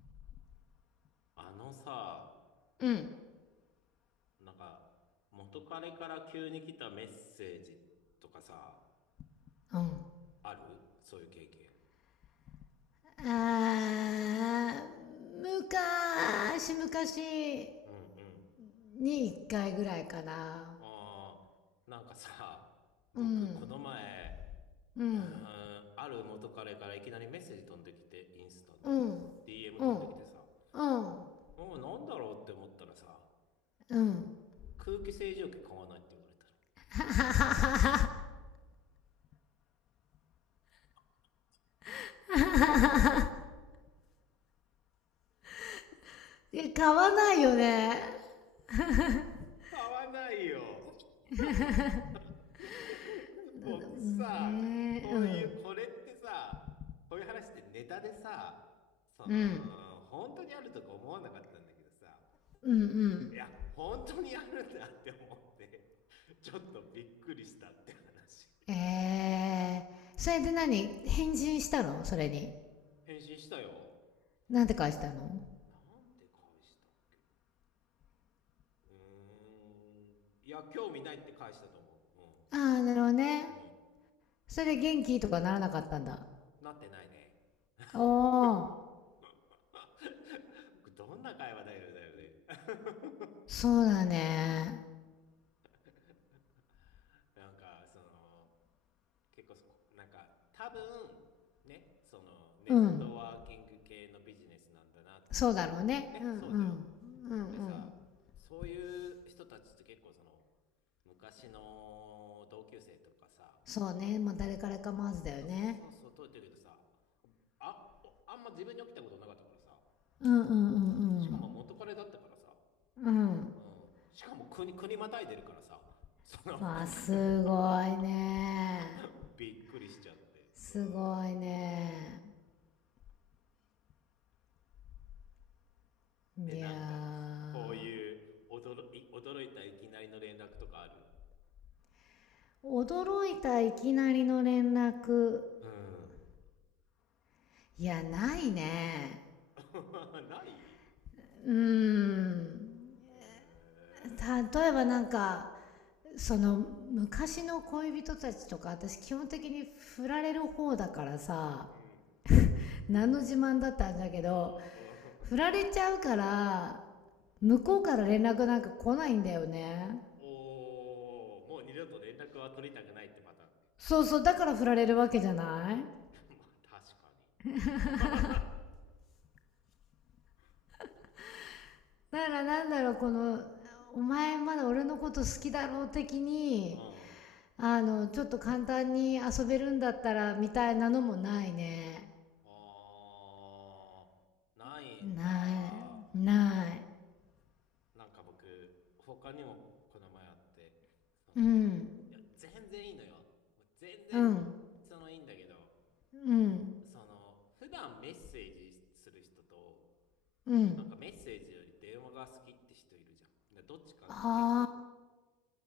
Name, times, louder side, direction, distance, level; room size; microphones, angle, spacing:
voice 1, 1.4-2.3 4.4-4.8 5.3-7.8 8.2-8.8 10.4-11.8 17.8-18.4 20.8-21.4 21.9-22.6 23.1-24.4 25.1-29.0 29.5-30.5 31.6-33.3 34.8-36.5 49.7-51.0 51.4-51.5 52.6-54.7 55.0-56.6 57.1-58.6 59.1-62.2 63.3-65.8 66.1-68.5 73.1-73.9 75.7-76.9 78.9-82.4 83.5-83.7 86.6-87.3 87.8-88.0 88.4-88.6 89.2-93.3 95.8-96.4 96.8-98.5 99.4-101.2 101.6-105.3 106.1-106.8 107.4-107.9 108.4-110.4 111.1-113.6 115.4-116.8 117.2-119.8 121.2-122.6 123.6-126.0 126.2-127.3 127.6-127.8 128.8-132.3 136.5-141.1 145.6-146.1 149.6-150.8 153.1-154.3 161.7-162.0 162.9-163.1 164.2-165.3 170.2-173.6 176.1-177.3 177.7-178.5 180.4-180.5 183.8-183.9 186.7-187.1 192.4-194.1 194.6-196.1 197.9-198.7 199.0-200.7 201.3-201.4 202.1-203.2 203.8-204.4 204.8-205.7 206.9-209.8 210.9-214.2 214.6-214.7, left 11 dB, 80° left, 2.7 m, -48 dB
voice 2, 2.8-3.1 9.7-10.0 13.2-17.7 18.6-20.8 23.1-23.7 25.0-25.4 28.8-29.3 29.8-30.1 30.7-31.2 33.9-34.3 36.9-38.1 41.8-43.3 45.4-48.3 48.7-49.2 49.6-49.8 51.3-52.1 52.6-53.1 53.6-55.4 59.3-59.6 62.6-63.4 68.7-72.5 74.5-75.4 82.5-83.5 84.5-86.2 87.9-88.7 93.5-94.8 102.7-103.1 105.3-108.0 113.7-115.8 120.2-121.5 123.0-123.5 126.6-129.0 130.6-132.2 136.4-137.7 142.6-145.4 147.8-149.2 151.2-153.4 153.9-155.7 156.0-161.7 162.2-164.9 165.3-166.8 167.4-170.0 173.8-175.9 177.4-178.4 180.8-180.9 181.2-181.8 182.1-187.3 187.6-192.1 195.0-196.8 201.3-202.3 204.1-204.5 206.1-206.8 210.5-210.9 214.1-214.7, left 10 dB, 40° left, 1.5 m, -32 dB
26.5 x 17.0 x 9.9 m
supercardioid pair, 135°, 0 cm